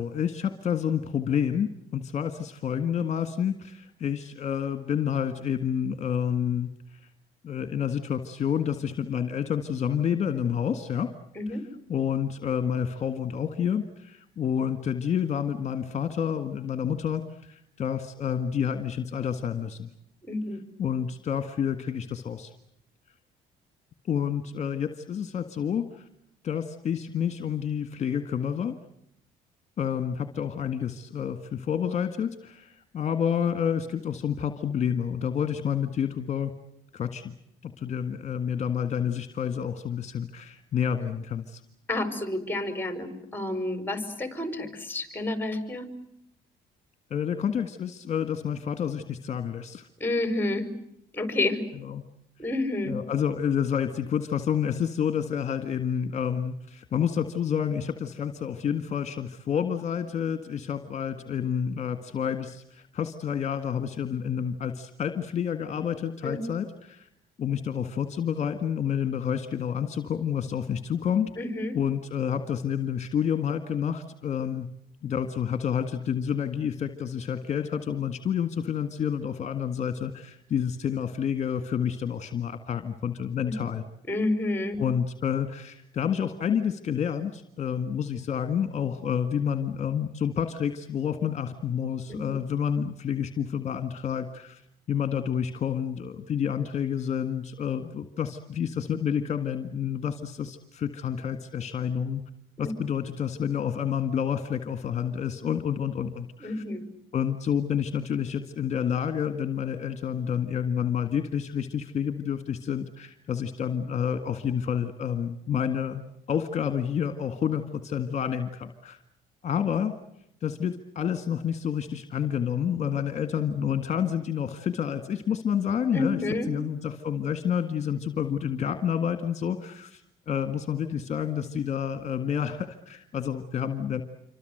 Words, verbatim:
Ich habe da so 'n Problem und zwar ist es folgendermaßen: Ich, äh, bin halt eben, ähm, äh, in 'ner Situation, dass ich mit meinen Eltern zusammenlebe in 'nem Haus, ja? Mhm. Und, äh, meine Frau wohnt auch hier. Und der Deal war mit meinem Vater und mit meiner Mutter, dass, ähm, die halt nicht ins Altersheim müssen. Mhm. Und dafür kriege ich das Haus. Und, äh, jetzt ist es halt so, dass ich mich um die Pflege kümmere. Ähm, habe da auch einiges, äh, für vorbereitet, aber, äh, es gibt auch so 'n paar Probleme und da wollte ich mal mit dir drüber quatschen, ob du dir äh, mir da mal deine Sichtweise auch so 'n bisschen näherbringen kannst. Absolut, gerne, gerne. Ähm, was ist der Kontext generell hier? Äh, der Kontext ist, äh, dass mein Vater sich nichts sagen lässt. Mhm. Okay. Genau. Ja, Mhm. also, äh, das war jetzt die Kurzfassung. Es ist so, dass er halt eben ähm, man muss dazu sagen, ich habe das Ganze auf jeden Fall schon vorbereitet. Ich habe halt eben, äh, zwei bis fast drei Jahre habe ich eben in 'nem als Altenpfleger gearbeitet, Mhm. Teilzeit, um mich darauf vorzubereiten, um mir den Bereich genau anzugucken, was da auf mich zukommt. Mhm. Und, äh, habe das neben dem Studium halt gemacht. Ähm, dazu hatte halt den Synergieeffekt, dass ich halt Geld hatte, um mein Studium zu finanzieren und auf der anderen Seite dieses Thema Pflege für mich dann auch schon mal abhaken konnte, Mhm. mental. Mhm. Und, äh, da habe ich auch einiges gelernt, ähm, muss ich sagen, auch, äh, wie man, ähm so 'n paar Tricks, worauf man achten muss, Mhm. äh, wenn man Pflegestufe beantragt, wie man da durchkommt, äh, wie die Anträge sind, äh, w was wie ist das mit Medikamenten? Was ist das für Krankheitserscheinungen? Was Mhm. bedeutet das, wenn da auf einmal 'n blauer Fleck auf der Hand ist? Und, und, und, und, und. Mhm. Und so bin ich natürlich jetzt in der Lage, wenn meine Eltern dann irgendwann mal wirklich richtig pflegebedürftig sind, dass ich dann, äh, auf jeden Fall, ähm, meine Aufgabe hier auch hundert Prozent wahrnehmen kann. Aber das wird alles noch nicht so richtig angenommen, weil meine Eltern momentan sind die noch fitter als ich, muss man sagen, ne? Ich sitze den Mhm. ganzen Tag vorm Rechner, die sind supergut in Gartenarbeit und so. Äh, muss man wirklich sagen, dass die da, äh, mehr also, wir haben 'ne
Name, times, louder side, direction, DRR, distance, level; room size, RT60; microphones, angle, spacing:
voice 1, 0.0-7.0 7.4-11.1 11.9-19.9 20.8-22.5 24.1-26.1 26.4-28.8 29.8-36.5 36.9-37.3 37.6-41.6 47.1-49.9 51.8-52.0 52.9-67.1 67.4-71.3 71.7-74.7 75.0-83.8 84.8-94.6 94.9-102.2 102.6-106.6 107.1-116.0 116.3-119.0 119.4-119.9 120.4-126.2 126.5-134.0, left 8 dB, 40° left, 9 dB, 1.9 m, -29 dB
voice 2, 11.4-11.7 20.2-20.6 41.9-45.9 50.0-50.7 51.1-51.6 52.4-53.0 66.2-66.4 71.4-71.8 83.5-83.6 84.1-84.8 92.1-92.4 102.6-102.7 106.4-106.8 125.9-126.5, left 2 dB, 10° left, 9 dB, 5.4 m, -29 dB
27.5 x 25.0 x 8.0 m, 0.77 s
cardioid pair, 110°, 17 cm